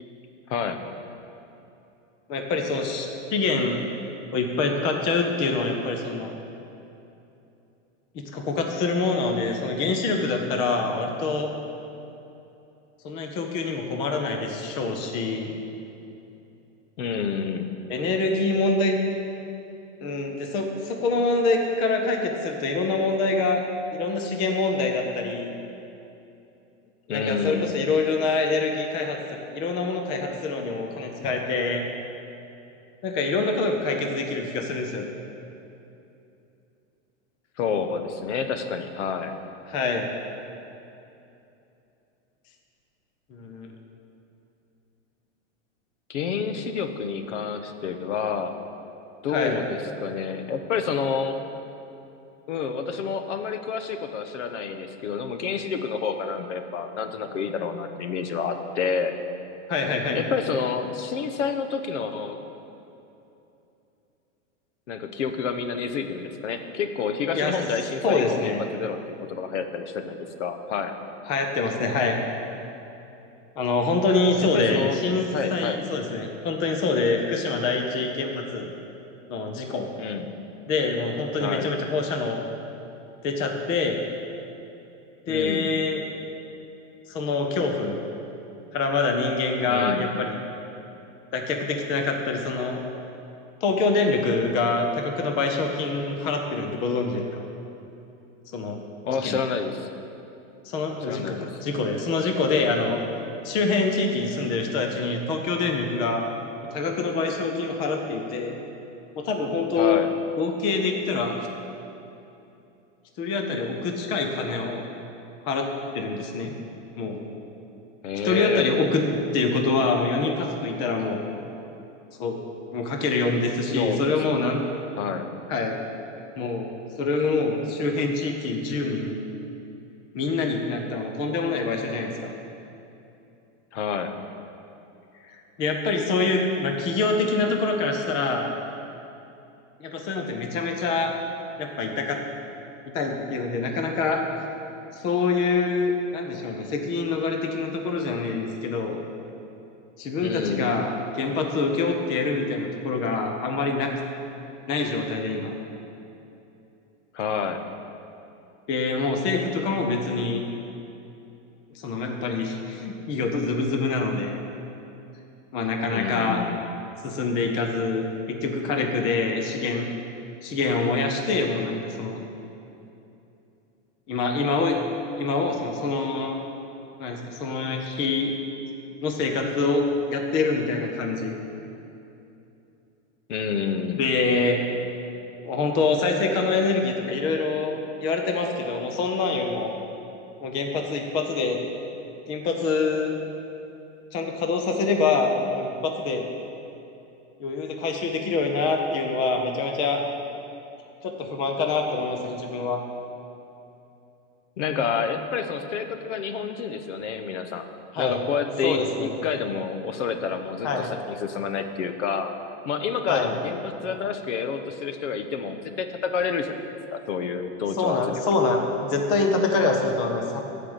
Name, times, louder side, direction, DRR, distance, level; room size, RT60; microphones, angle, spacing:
voice 1, 0.5-0.8 17.0-17.7 27.1-27.7 37.6-39.3 46.1-48.5 49.2-51.4 52.5-59.1 60.1-62.4 64.9-69.0 69.3-70.9 74.4-75.0 75.3-75.8 80.0-80.3 81.4-81.7 85.3-85.7 89.6-90.0 99.0-99.9 101.1-101.6 109.8-110.1 118.0-118.6 123.7-124.4 125.0-125.3 133.7-134.1 150.2-150.7 157.1-157.6 165.9-166.6 183.3-184.0 204.6-207.7 208.0-212.4 212.6-218.0, left 6 dB, 75° left, 8 dB, 1.1 m, -29 dB
voice 2, 2.3-3.8 4.3-6.3 8.3-11.5 13.0-15.6 17.9-19.0 20.0-23.6 23.9-25.5 27.1-29.2 29.5-31.8 33.0-35.1 39.7-40.1 43.3-43.7 49.3-49.6 59.7-60.2 67.3-67.5 68.0-68.6 71.3-72.2 73.6-78.7 79.3-79.9 80.7-82.4 83.2-84.0 85.3-86.0 87.1-88.0 88.7-90.4 91.3-92.8 93.6-97.4 98.5-98.8 99.2-99.4 100.7-103.0 103.4-106.3 106.6-108.6 109.2-110.0 110.4-111.5 113.2-114.8 115.4-116.5 117.0-117.2 118.2-119.0 119.3-121.2 122.2-122.4 122.7-124.6 125.5-125.8 126.4-126.7 127.0-129.1 130.1-132.3 135.2-138.5 139.8-141.1 141.6-142.2 142.9-144.2 144.9-149.0 150.0-153.9 154.7-155.5 158.7-160.5 161.8-164.4 165.5-166.4 167.0-169.9 170.4-172.3 174.1-174.8 175.2-176.4 177.0-178.3 179.0-181.4 184.0-184.6 185.4-189.8 190.4-191.7 192.3-193.1 194.1-196.3 197.4-200.0 201.0-202.8 207.9-208.2 208.6-209.2 210.6-210.9 213.1-213.3 217.8-220.4, left 3 dB, 15° left, 3 dB, 0.3 m, -25 dB
13.0 x 5.0 x 8.8 m, 2.8 s
supercardioid pair, 160°, 36 cm